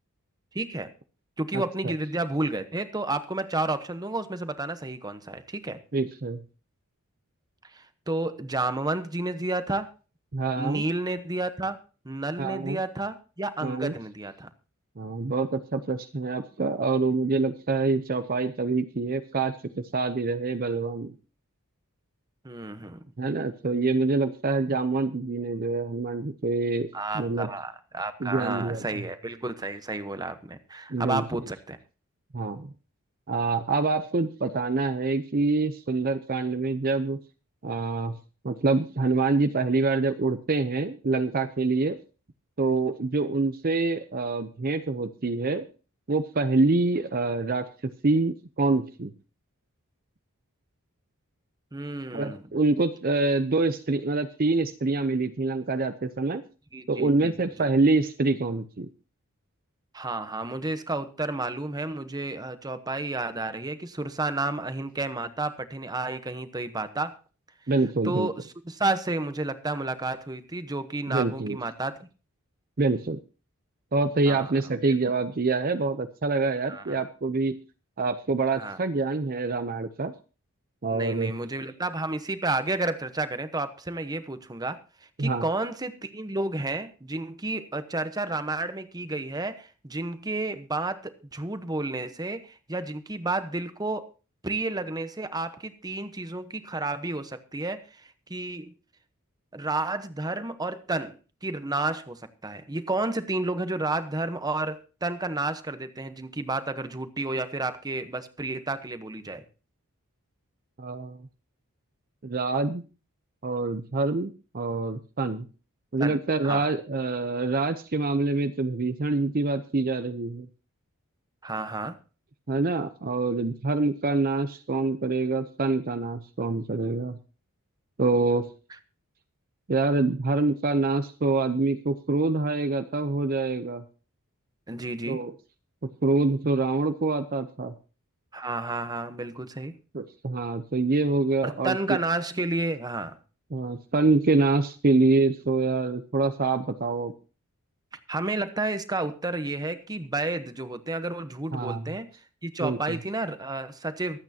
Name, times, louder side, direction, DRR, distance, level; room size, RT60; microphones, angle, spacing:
voice 1, 0.5-0.9 1.4-5.8 7.7-9.9 10.6-11.8 12.0-14.5 22.4-23.0 26.9-31.8 51.7-52.4 56.7-57.3 59.9-67.1 68.0-72.1 74.3-74.5 74.9-75.0 76.7-77.0 78.5-78.8 80.9-84.8 85.2-94.1 94.4-98.7 99.5-101.2 101.4-109.4 116.0-116.2 116.4-116.7 121.4-122.0 134.7-135.2 138.3-139.7 141.4-143.2 148.1-152.1 152.4-154.2, right 2 dB, 15° right, 10 dB, 0.9 m, -31 dB
voice 2, 1.5-1.9 5.9-6.4 10.3-10.8 12.4-12.8 13.6-13.9 15.0-21.1 23.2-26.9 27.1-27.5 28.2-29.0 30.9-31.2 32.3-32.7 33.3-37.2 37.6-38.2 38.4-42.0 42.6-45.6 46.1-47.7 48.0-49.1 52.1-56.4 56.9-58.9 67.7-68.3 71.1-71.6 72.8-73.2 73.9-77.5 78.0-80.1 80.8-81.3 85.2-85.4 110.8-111.2 112.2-112.8 113.4-115.4 115.9-120.5 122.5-127.2 128.0-128.5 129.7-133.8 135.1-135.3 136.0-137.7 139.9-142.0 143.5-147.1 151.5-151.9 152.6-153.0, right 3 dB, 40° right, 9 dB, 0.7 m, -26 dB
24.0 x 8.8 x 2.8 m, 0.35 s
head